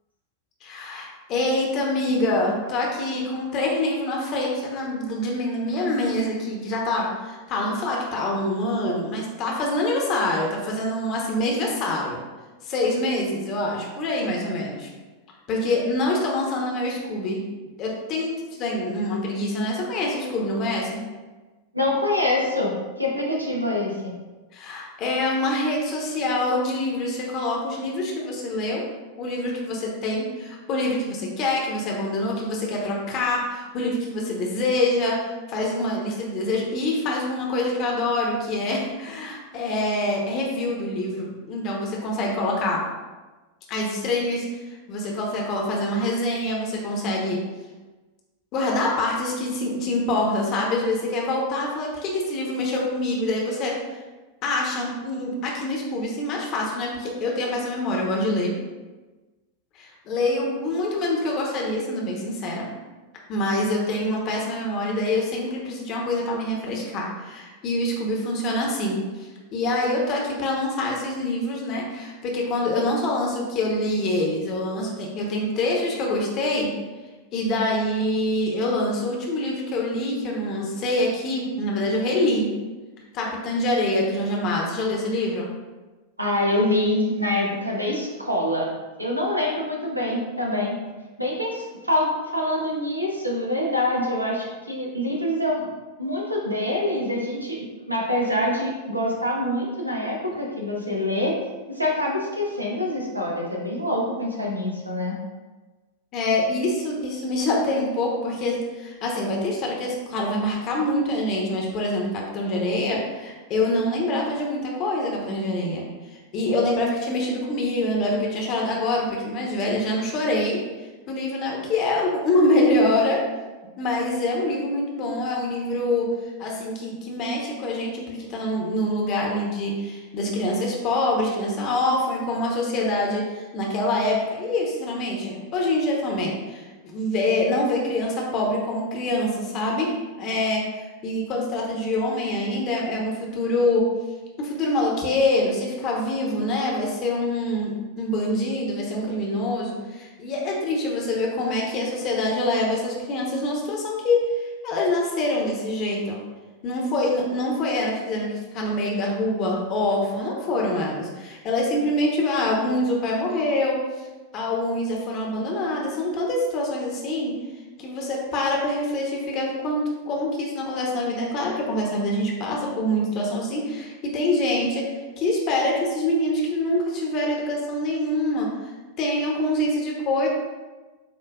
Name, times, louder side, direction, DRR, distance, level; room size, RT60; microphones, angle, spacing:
voice 1, 0.6-12.2 12.6-14.9 15.5-17.5 17.8-21.0 24.5-28.8 29.2-42.8 43.7-47.4 48.5-53.7 54.4-58.5 59.7-62.7 63.3-76.7 77.3-82.5 83.1-85.5 106.1-115.8 116.3-120.6 121.1-123.2 123.8-126.1 126.4-143.8 144.4-156.2 156.6-164.1 164.3-167.3 167.8-174.8 175.2-178.5 179.0-180.3, left 1 dB, 35° left, -2 dB, 0.9 m, -25 dB
voice 2, 21.7-23.9 86.2-88.7 89.0-90.8 91.2-92.1 92.3-95.7 96.0-97.6 97.9-101.3 101.7-105.2, left 1 dB, 85° right, -2 dB, 0.8 m, -25 dB
7.7 x 2.6 x 2.3 m, 1.2 s
figure-of-eight pair, 90°, 0 cm